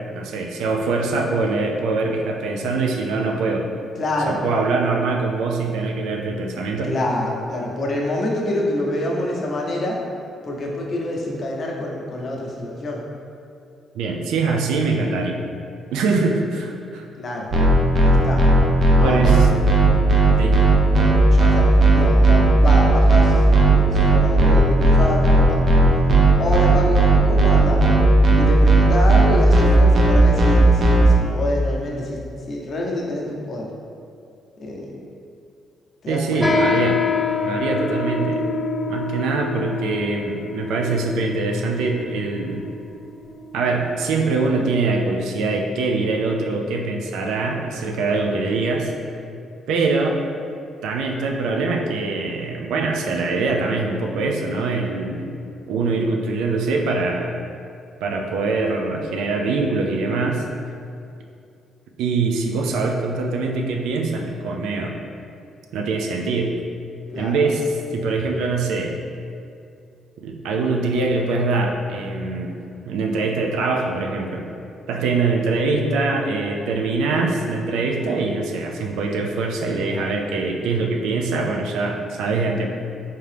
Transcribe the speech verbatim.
no sé, si hago fuerza puedo leer, puedo ver qué estás pensando y si no, no puedo. O sea, Claro, puedo hablar normal con vos sin tener que leer tu pensamiento. claro, claro. Por el momento quiero que lo veamos de esa manera, porque después quiero desencadenar con, con la otra situación. Bien, si es así, me encantaría. Claro, ya está. Bueno, sí. Ya está. Va, bajas. Ahora, Paco, ¿cómo anda? Y te preguntaba algo y hacer fuerza para ver si, si, si podés realmente, si, si realmente tenés tu poder. Eh, ¿te Sí, das sí, lo cuenta? haría, lo haría totalmente. Más que nada porque me parece súper interesante el... A ver, siempre uno tiene la curiosidad de qué dirá el otro, qué pensará acerca de algo que le digas, pero también está el problema que, bueno, o sea, la idea también es un poco eso, ¿no? El uno ir construyéndose para, para poder generar vínculos y demás. Y si vos sabés constantemente qué piensan, es como medio, no tiene sentido. En Claro. vez, si por ejemplo, no sé, alguna utilidad que le puedes dar en una entrevista de trabajo, por ejemplo. Estás teniendo una entrevista, eh, terminás la entrevista y no sé, haces un poquito de fuerza y le dices a ver qué, qué es lo que piensa, bueno, ya sabes de antemano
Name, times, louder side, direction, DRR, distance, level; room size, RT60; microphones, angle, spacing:
voice 1, 0.2-3.7 4.3-6.9 13.9-15.4 15.9-17.1 19.0-19.5 20.4-20.6 36.1-37.0 37.4-38.4 38.9-42.6 43.5-48.9 49.7-50.2 50.8-55.3 55.7-57.3 58.0-60.4 62.0-64.9 65.7-66.5 67.2-68.9 70.2-72.5 72.8-74.4 74.9-82.7, right 3 dB, 90° right, 2 dB, 0.4 m, -23 dB
voice 2, 4.0-4.4 6.8-10.0 10.4-13.0 17.2-17.5 18.0-18.4 19.0-19.4 21.3-25.6 26.4-27.8 28.3-33.7 34.6-35.0 36.0-36.6 67.1-67.5, left 1 dB, 45° left, -2 dB, 0.7 m, -26 dB
sound 1, 17.5-31.0, right 2 dB, 45° right, 0.6 m, -14 dB
sound 2, 36.4-44.2, left 3 dB, 10° left, 0.4 m, -26 dB
3.6 x 2.8 x 3.3 m, 2.5 s
cardioid pair, 90°, 0 cm